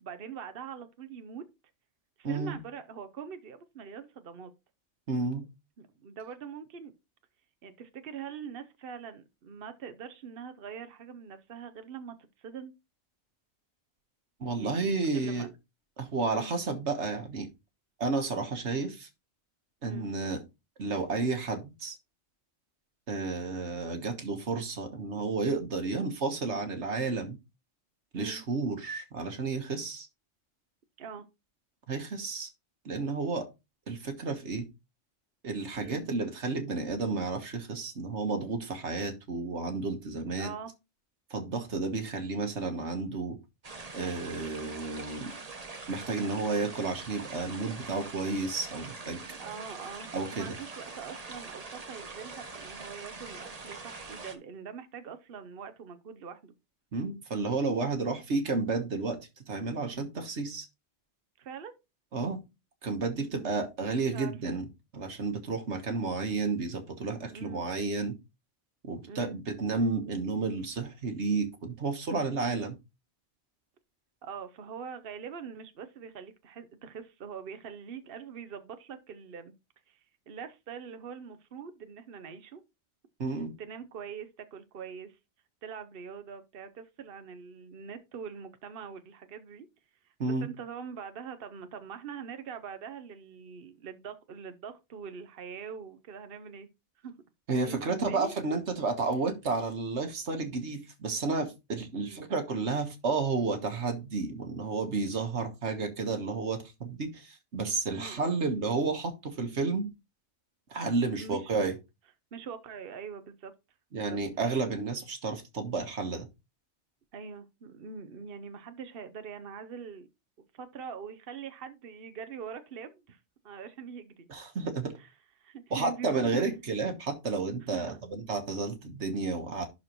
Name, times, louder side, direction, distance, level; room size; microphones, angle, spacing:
voice 1, 0.0-1.4 2.2-4.5 5.8-6.9 7.6-12.7 14.5-15.5 16.2-16.5 19.8-20.1 28.1-28.4 31.0-31.3 35.8-36.1 40.2-40.7 46.5-46.7 49.4-56.5 61.4-61.7 63.3-63.6 64.1-64.3 67.3-67.7 69.1-69.4 74.2-79.5 79.9-80.0 80.3-82.6 83.6-85.2 85.6-89.7 90.3-96.7 97.0-97.1 97.6-98.3 102.0-102.2 107.9-108.4 111.1-111.7 112.3-113.5 114.0-114.2 117.1-120.1 120.5-123.2 123.4-124.3 125.0-125.1 125.4-126.5 127.7-128.0, right 6 dB, 60° right, 1.0 m, -43 dB
voice 2, 2.2-2.6 5.1-5.5 14.4-15.5 16.0-17.5 18.0-19.1 19.8-20.4 20.8-22.0 23.1-27.4 28.1-30.1 31.9-32.5 32.8-33.5 33.9-34.6 35.4-40.5 41.3-43.4 43.9-45.3 45.9-49.2 50.1-50.6 56.9-60.7 62.1-62.4 62.8-64.7 64.9-68.1 68.8-72.8 83.2-83.5 90.2-90.5 97.5-109.9 110.7-111.8 113.9-116.3 124.3-124.9 125.7-129.7, right 4 dB, 85° right, 1.6 m, -31 dB
sound 1, 43.6-54.4, right 3 dB, 35° right, 1.2 m, -43 dB
11.5 x 4.3 x 3.0 m
omnidirectional pair, 1.1 m